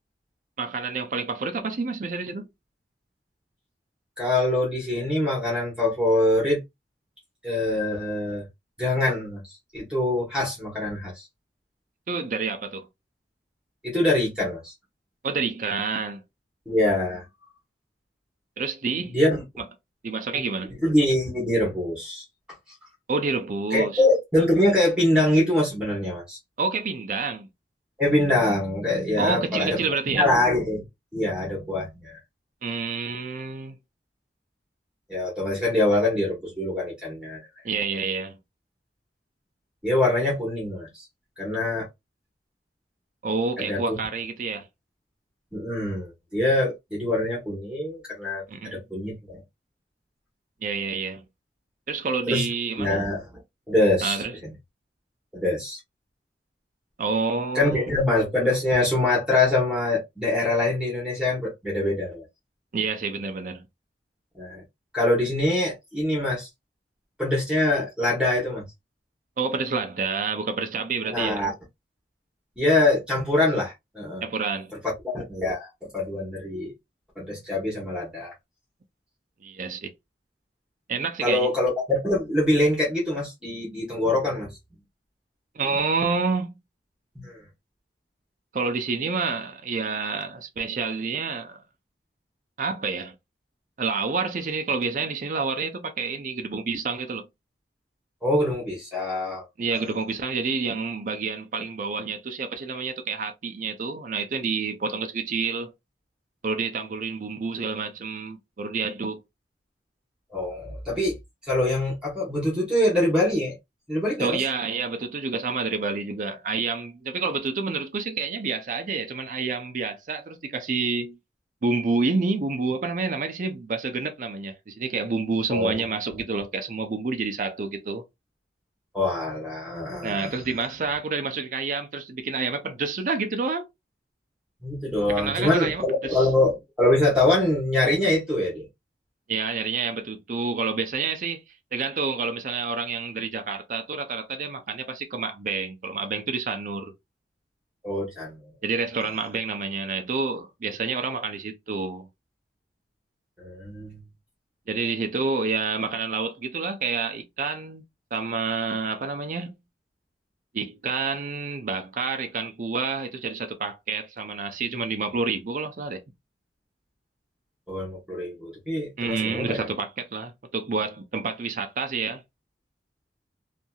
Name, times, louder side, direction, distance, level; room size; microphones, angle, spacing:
voice 1, 0.6-2.5 12.1-12.9 15.2-16.2 18.6-19.2 20.0-20.7 23.1-24.0 26.6-27.5 29.2-30.3 32.6-33.8 37.6-38.4 43.2-44.7 48.5-48.8 50.6-51.2 51.9-53.0 54.0-54.3 57.0-57.9 62.7-63.6 69.4-71.4 74.2-74.7 79.4-79.9 80.9-81.5 85.5-86.5 88.5-91.6 92.6-93.1 93.8-97.3 99.6-105.7 106.4-109.2 114.2-121.2 121.6-128.0 130.0-133.7 135.2-136.3 139.3-141.4 141.7-146.9 148.6-152.1 154.7-157.8 158.1-159.6 160.5-166.0 169.0-172.2, right 4 dB, 45° right, 0.4 m, -28 dB
voice 2, 4.2-6.6 7.4-8.4 8.8-9.4 9.7-11.3 13.8-14.7 16.7-17.3 18.9-19.4 20.8-22.2 23.7-26.4 28.0-30.8 31.1-32.2 35.1-37.4 39.8-41.0 41.4-41.9 43.6-44.0 45.5-49.4 52.3-52.5 52.8-53.2 53.7-54.2 55.3-55.8 57.5-62.2 64.4-64.6 64.9-66.5 67.2-68.6 71.0-71.5 72.6-74.2 74.8-76.7 77.2-78.3 81.2-84.6 87.1-87.4 98.2-99.4 99.7-99.8 110.3-111.1 111.4-113.6 113.9-114.4 125.5-125.7 128.9-130.5 134.6-138.7 147.8-148.5 153.4-154.0 167.7-169.7, left 1 dB, 5° right, 1.0 m, -24 dB
2.7 x 2.5 x 2.3 m
head